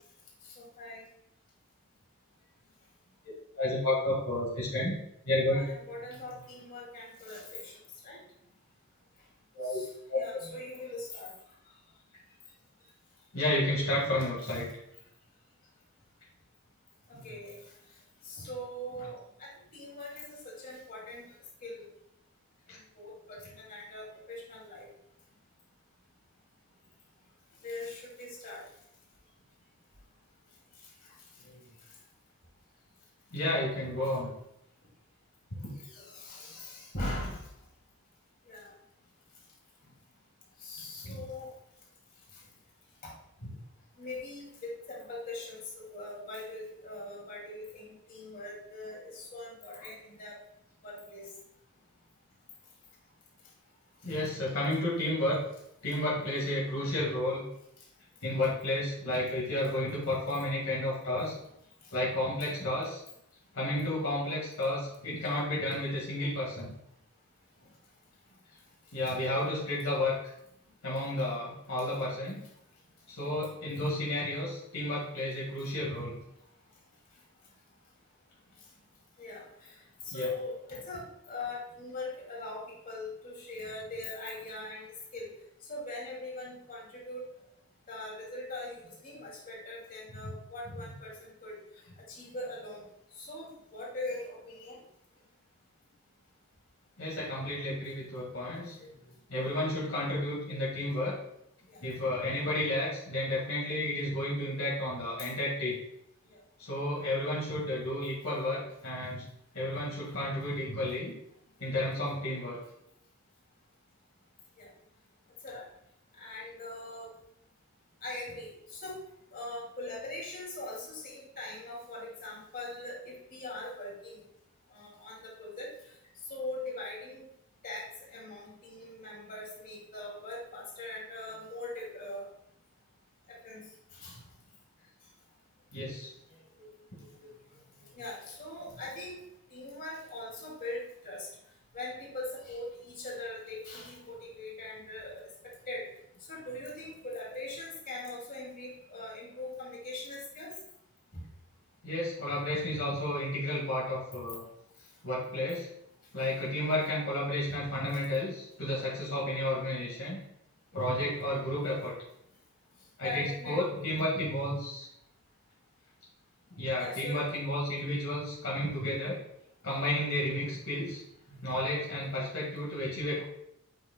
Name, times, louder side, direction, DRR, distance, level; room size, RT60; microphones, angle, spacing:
voice 1, 0.6-1.0 5.5-7.8 8.0-8.2 9.6-9.9 10.1-11.3 17.1-17.5 18.2-21.3 21.6-21.9 22.9-24.9 27.6-28.6 31.4-31.6 35.5-37.5 38.5-38.7 40.6-41.5 43.0-43.1 44.0-50.3 50.8-51.2 79.2-79.8 80.0-85.3 85.7-87.3 87.9-91.5 92.1-92.8 93.2-94.8 98.5-98.9 101.7-101.8 106.3-106.4 114.6-114.7 115.4-115.7 116.2-117.1 118.0-119.0 119.3-124.2 124.7-125.7 126.3-127.2 127.6-132.3 133.4-133.6 133.9-134.2 136.3-136.7 137.2-137.3 137.8-139.2 139.5-141.3 141.7-145.2 145.7-145.9 146.3-150.5 156.1-156.3 160.7-160.8 163.0-163.9 166.8-167.2 171.3-171.6, left 2 dB, 45° left, -4 dB, 2.7 m, -41 dB
voice 2, 3.6-5.0 5.2-5.6 9.5-9.8 10.1-10.2 13.3-14.7 22.7-22.8 33.3-34.3 35.6-35.7 41.0-41.2 49.8-49.9 54.0-55.4 55.8-57.4 58.2-61.3 61.9-63.0 63.5-66.7 68.9-70.2 70.8-72.4 73.1-76.2 80.1-80.3 97.0-98.8 99.3-101.2 101.8-105.8 106.6-109.2 109.5-111.1 111.6-112.6 135.7-136.1 151.8-154.4 155.0-155.7 156.1-160.2 160.7-161.9 163.0-164.9 166.5-169.2 169.6-171.0 171.4-173.2, left 1 dB, 70° left, -5 dB, 2.0 m, -32 dB
8.4 x 6.3 x 2.3 m, 0.76 s
head